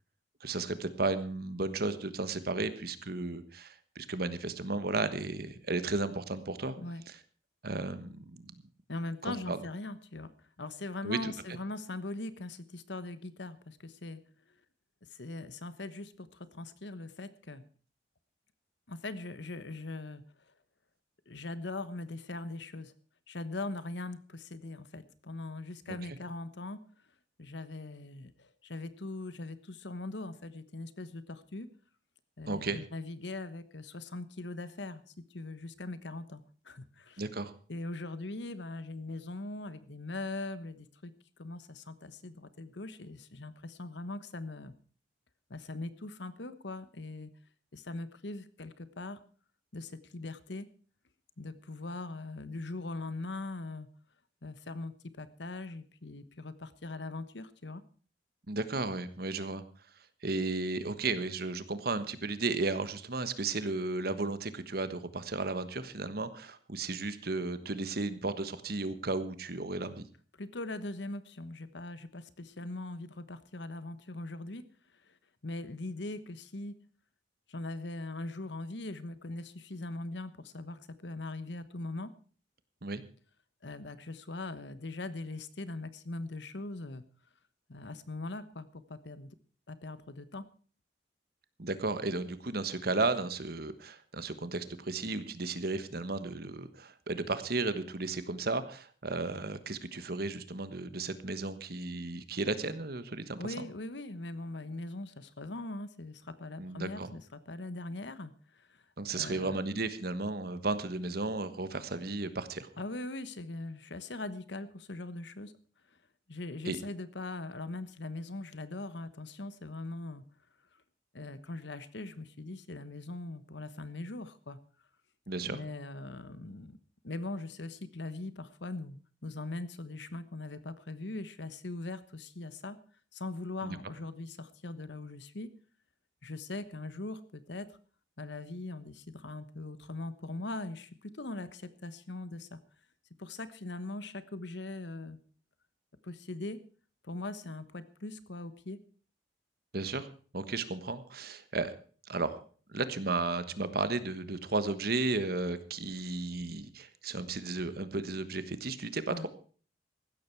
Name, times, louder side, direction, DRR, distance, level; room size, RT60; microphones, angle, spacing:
voice 1, 0.4-6.7 7.6-8.5 9.2-9.6 11.0-11.3 25.9-26.2 32.5-32.8 37.2-37.5 58.5-59.6 60.2-70.1 82.8-83.0 91.6-103.7 106.6-107.1 109.0-112.7 116.6-116.8 125.3-125.6 133.6-133.8 149.7-150.1 150.3-151.7 152.1-152.4 152.7-159.3, right 3 dB, 55° right, 12 dB, 1.4 m, -34 dB
voice 2, 8.9-10.3 10.6-14.2 15.1-17.6 18.9-20.2 21.3-22.9 23.3-26.8 27.4-31.7 32.4-37.2 37.7-41.1 41.4-44.7 45.5-47.3 47.7-49.2 49.7-50.7 51.4-53.9 54.4-57.8 70.4-74.6 75.0-75.1 75.4-76.8 77.5-82.1 83.6-87.0 87.7-89.3 89.7-90.5 103.4-108.8 109.1-109.6 112.8-115.5 116.3-120.2 121.1-124.6 125.4-126.8 127.0-132.8 133.1-135.5 136.2-137.8 138.2-142.6 143.2-145.2 146.0-146.6 147.0-148.8 159.1-159.3, left 2 dB, 70° left, 14 dB, 1.2 m, -41 dB
16.0 x 12.5 x 4.7 m, 0.41 s
head